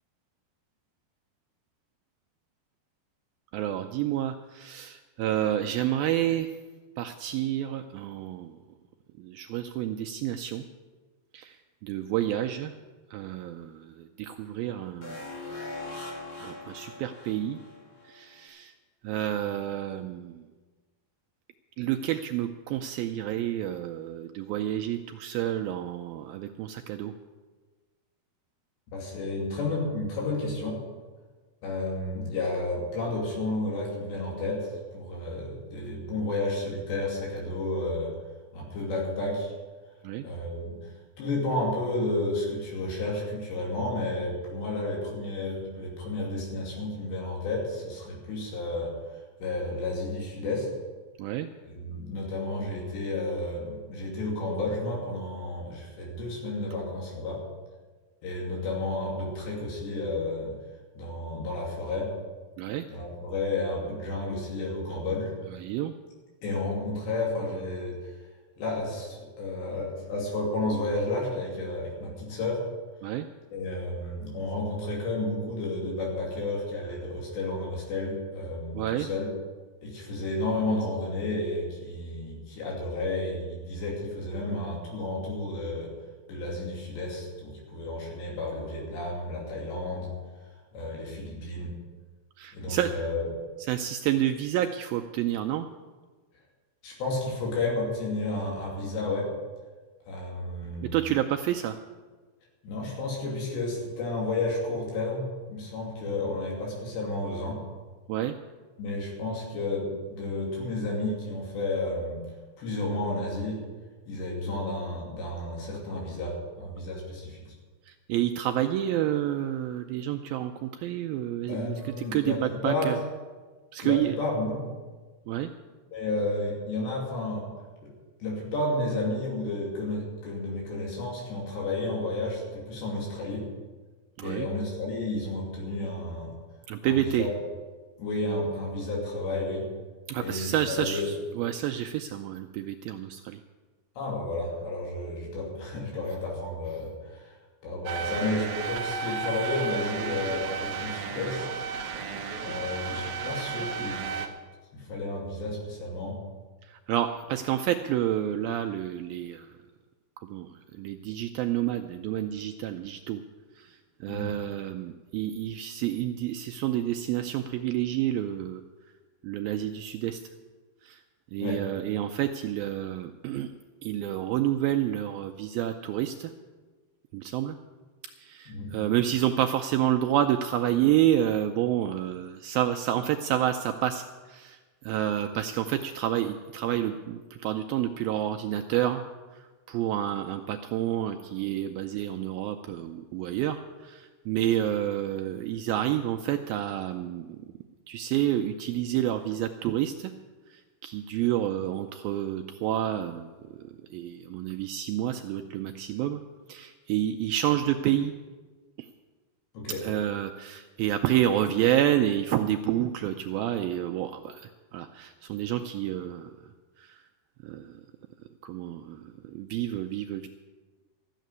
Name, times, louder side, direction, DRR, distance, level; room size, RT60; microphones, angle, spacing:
voice 1, 3.5-6.5 7.0-8.5 9.2-10.6 11.3-11.6 11.8-12.7 13.1-15.2 16.4-17.6 18.0-18.7 19.0-20.4 21.8-27.1 40.0-40.3 51.2-51.5 62.6-62.9 65.5-65.9 73.0-73.3 78.7-79.1 92.4-92.9 93.6-95.7 100.8-101.8 108.1-108.4 117.9-123.0 123.7-124.2 125.3-125.5 134.2-134.5 136.7-137.3 140.1-143.4 156.7-159.5 160.2-163.2 163.6-168.6 169.2-170.2 170.8-171.0 171.3-173.5 173.8-176.3 177.1-177.6 178.2-189.0 189.7-197.4 197.9-200.1 200.8-203.6 203.9-206.2 206.5-208.1 209.8-216.3 216.8-217.0 217.4-217.8 218.4-220.3, right 12 dB, 85° right, 5 dB, 2.1 m, -29 dB
sound 1, 15.0-18.2 18.4-18.5, left 2 dB, 40° left, 3.2 m, -40 dB
voice 2, 28.9-30.8 31.6-38.1 38.5-39.5 40.2-40.9 41.2-48.9 49.4-50.7 51.7-57.4 58.2-60.5 61.0-62.1 62.9-65.3 66.4-68.1 68.6-72.6 73.5-79.3 79.8-85.9 86.3-90.1 90.7-91.7 92.5-93.3 96.8-99.3 100.1-101.1 102.6-107.6 108.8-112.2 112.6-113.6 114.1-117.5 121.5-122.9 123.8-124.7 125.9-127.4 127.8-127.9 128.2-133.5 134.2-136.4 136.8-137.3 138.0-139.7 140.2-141.1 144.0-147.4 147.6-151.7 152.4-154.3 154.7-156.2 164.1-164.3 171.4-171.6 178.5-178.7 209.5-209.8, left 2 dB, 80° left, -3 dB, 4.9 m, -32 dB
sound 2, 147.9-154.3, right 6 dB, 70° right, 1.8 m, -33 dB
14.0 x 7.4 x 9.2 m, 1.3 s
omnidirectional pair, 4.8 m